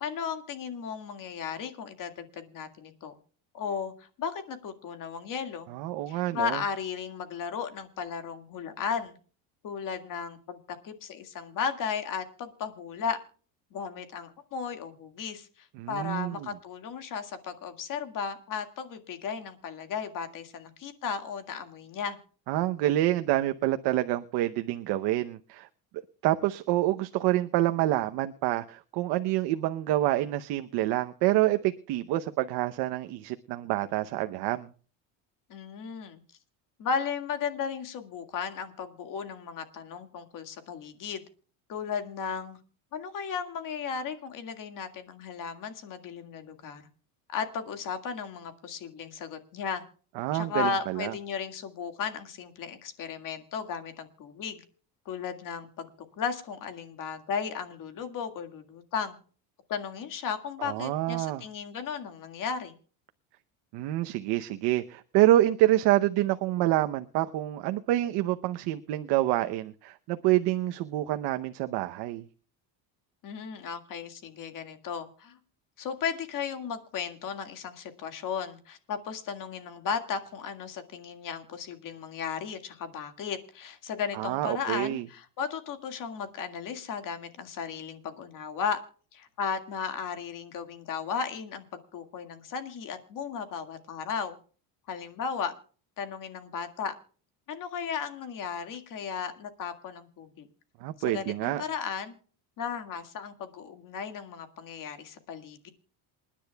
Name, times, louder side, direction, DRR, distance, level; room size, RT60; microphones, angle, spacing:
voice 1, 0.0-3.2 3.5-5.7 6.1-9.2 9.6-10.6 10.8-13.2 13.7-22.2 35.5-36.2 36.8-41.2 41.7-42.6 42.9-46.8 47.3-49.8 50.3-54.6 55.1-55.9 56.2-59.2 59.7-62.7 73.2-75.4 75.8-88.8 89.1-91.7 91.9-94.4 94.9-95.5 96.0-96.9 97.5-100.5 101.1-102.1 102.6-105.7, left 6 dB, 50° left, 8 dB, 2.0 m, -35 dB
voice 2, 5.7-6.6 15.8-16.5 22.5-25.7 26.2-34.7 50.2-51.1 60.6-61.4 63.7-72.3 84.1-85.0 100.8-101.6, right 15 dB, 65° right, 8 dB, 0.8 m, -27 dB
28.0 x 10.0 x 2.3 m, 0.41 s
cardioid pair, 140°, 42 cm